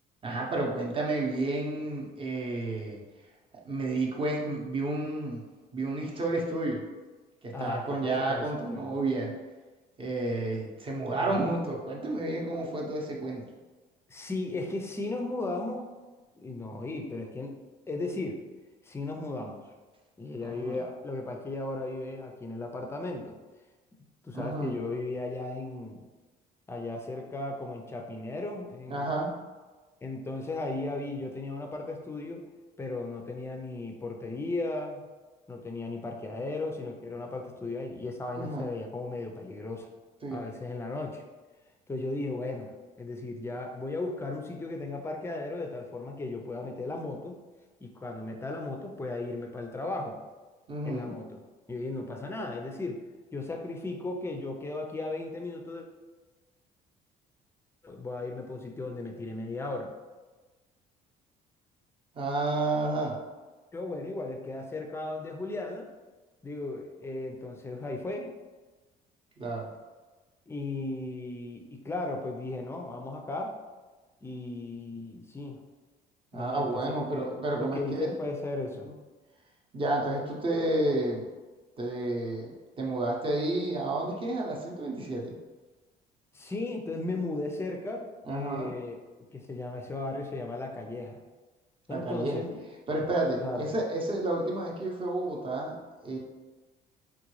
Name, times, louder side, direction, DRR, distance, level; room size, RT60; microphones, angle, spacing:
voice 1, 0.2-3.0 3.6-5.4 5.7-6.8 7.4-9.3 10.0-13.4 20.4-20.8 24.3-24.7 28.9-29.3 38.3-38.7 40.2-40.4 50.7-51.1 62.1-63.2 69.4-69.7 76.3-78.1 79.7-81.3 81.8-85.3 88.3-88.7 91.9-92.4 92.9-95.7 96.0-96.2, right 2 dB, 30° right, -2 dB, 0.7 m, -31 dB
voice 2, 7.5-8.0 8.3-8.9 11.1-11.5 14.1-15.9 16.4-17.6 17.9-18.4 18.8-19.6 20.2-23.3 24.2-26.0 26.7-29.1 30.0-32.4 32.8-35.0 35.5-39.9 40.3-41.2 41.9-42.7 43.0-47.4 47.8-50.2 50.8-51.4 51.7-53.0 53.3-55.8 57.8-59.9 63.7-65.9 66.4-68.3 70.5-73.5 74.2-75.6 76.3-77.3 77.6-78.9 86.3-89.0 89.3-91.2 91.9-92.6 93.4-93.7, left 2 dB, 15° left, 3 dB, 0.4 m, -36 dB
3.7 x 2.3 x 3.0 m, 1.3 s
cardioid pair, 110°, 17 cm